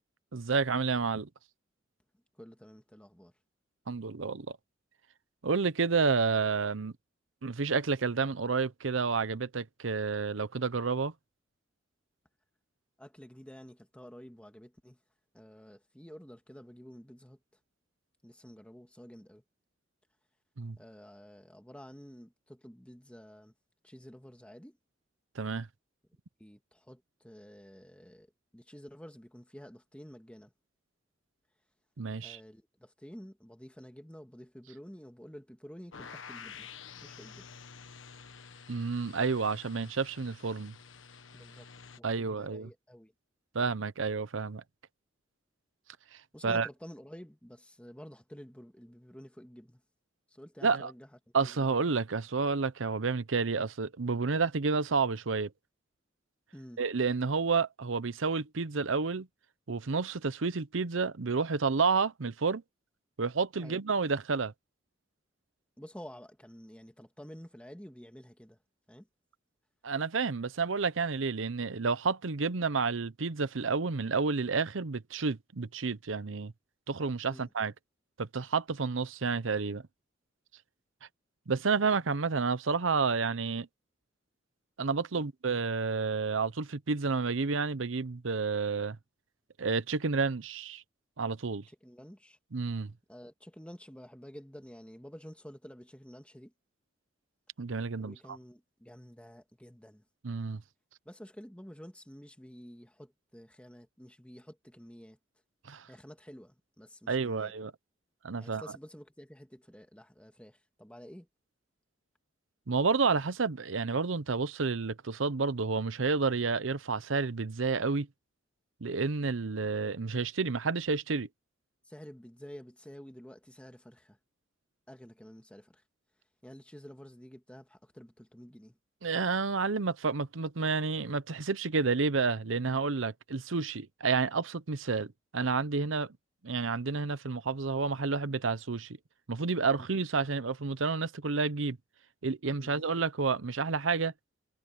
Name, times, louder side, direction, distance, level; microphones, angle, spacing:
voice 1, 0.3-1.3 3.9-4.6 5.4-6.9 7.4-11.1 20.6-20.8 25.3-25.7 32.0-32.4 38.7-40.7 42.0-42.7 43.5-44.6 46.1-46.7 50.6-50.9 51.3-55.5 56.8-59.3 59.7-62.6 63.2-64.5 69.8-76.5 76.9-77.7 78.2-79.8 81.5-83.7 84.8-89.0 89.6-90.8 91.2-91.6 92.5-92.9 97.6-98.1 100.2-100.6 105.6-105.9 107.1-107.7 108.2-108.6 112.7-118.1 118.8-121.3 129.0-136.1 136.4-139.0 139.3-141.8 142.2-144.1, right 4 dB, 85° right, 0.8 m, -30 dB
voice 2, 2.4-3.3 13.0-15.0 15.3-17.4 18.2-19.4 20.8-23.5 23.8-24.8 26.4-28.3 28.5-30.5 32.2-36.7 37.0-37.5 41.3-41.7 42.0-43.1 46.3-49.8 50.3-51.1 51.4-51.7 56.5-56.8 63.6-63.8 65.8-68.6 68.9-69.1 77.3-77.5 85.1-85.3 91.8-92.4 93.1-96.5 98.0-100.0 101.1-105.2 105.9-107.5 108.4-111.3 121.9-124.2 124.9-125.8 126.4-128.8 139.8-139.9 142.6-142.8, equal, 5° left, 2.2 m, -50 dB
sound 1, 35.9-42.0, left 6 dB, 80° left, 1.4 m, -49 dB
head